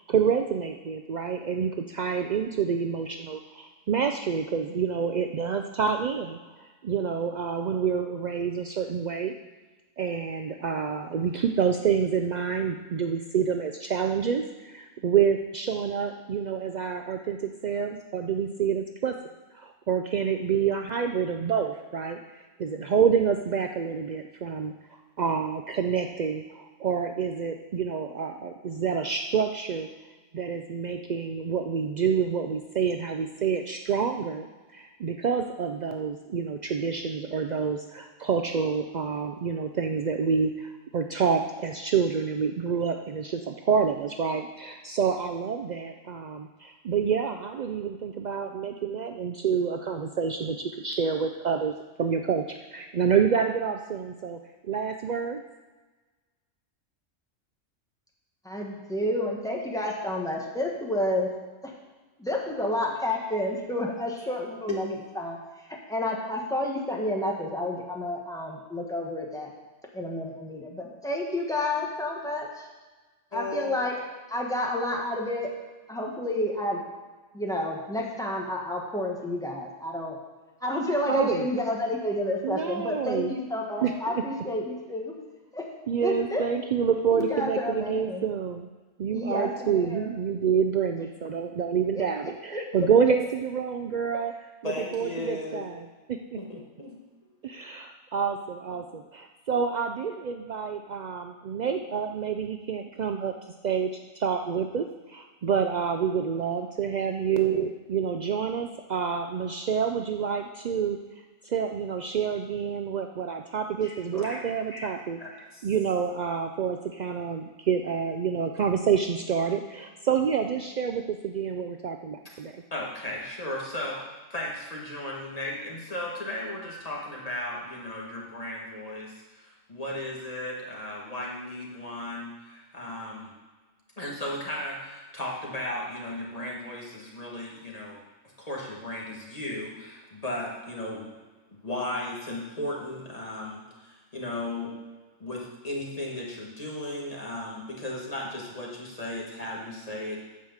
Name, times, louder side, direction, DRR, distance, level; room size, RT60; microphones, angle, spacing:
voice 1, 0.0-9.3 10.0-19.2 19.5-24.7 25.2-29.9 30.3-34.5 34.7-52.4 52.7-54.4 54.6-55.4 81.1-81.5 82.4-83.3 83.8-84.2 85.9-88.7 89.0-94.3 94.6-95.8 96.1-96.4 97.4-103.3 103.6-111.0 111.4-122.6, right 7 dB, 75° right, 5 dB, 0.4 m, -28 dB
voice 2, 58.4-61.3 61.6-61.7 62.2-65.4 65.7-69.5 69.9-72.7 73.3-73.9 74.3-75.5 75.9-76.8 77.3-80.2 80.6-85.1 85.5-85.7 86.0-86.4 87.1-88.3 89.1-90.1 91.9-92.9 94.1-94.3, left 1 dB, 5° left, -2 dB, 1.5 m, -30 dB
voice 3, 73.3-73.8 94.6-95.7 96.4-97.3 98.7-98.9 113.8-114.4 114.7-114.9 115.2-115.7 122.7-133.3 134.0-138.0 138.4-141.2 141.6-144.8 145.2-150.2, left 1 dB, 30° left, -3 dB, 1.9 m, -36 dB
9.5 x 4.9 x 7.2 m, 1.3 s
omnidirectional pair, 1.3 m